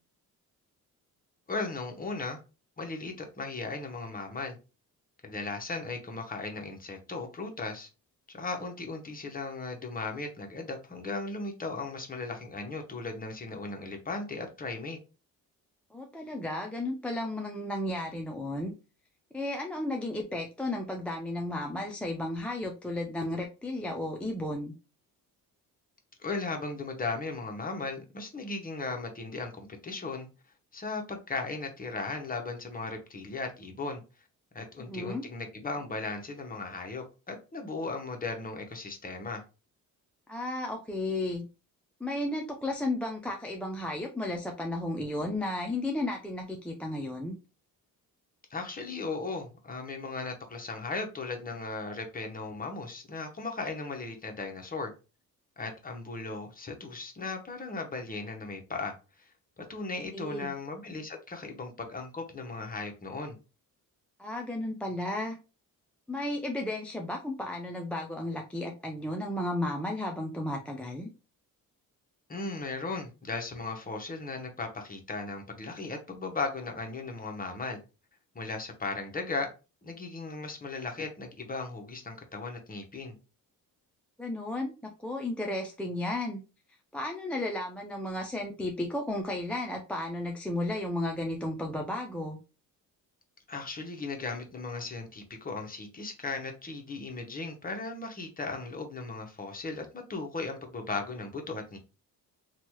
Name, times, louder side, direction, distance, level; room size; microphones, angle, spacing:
voice 1, 1.5-2.4 2.8-4.6 5.2-7.9 8.3-15.0 26.2-30.3 30.7-34.0 34.5-39.4 48.5-54.9 55.6-59.3 59.7-63.4 72.3-77.8 78.3-79.5 79.8-83.2 93.5-101.8, left 3 dB, 25° left, 0.8 m, -37 dB
voice 2, 15.9-18.7 19.3-24.7 34.9-35.2 40.3-41.4 42.0-47.3 60.1-60.5 64.2-65.4 66.1-71.1 84.2-86.4 86.9-92.4, left 1 dB, 5° left, 0.4 m, -33 dB
2.9 x 2.3 x 2.9 m
cardioid pair, 80°, 37 cm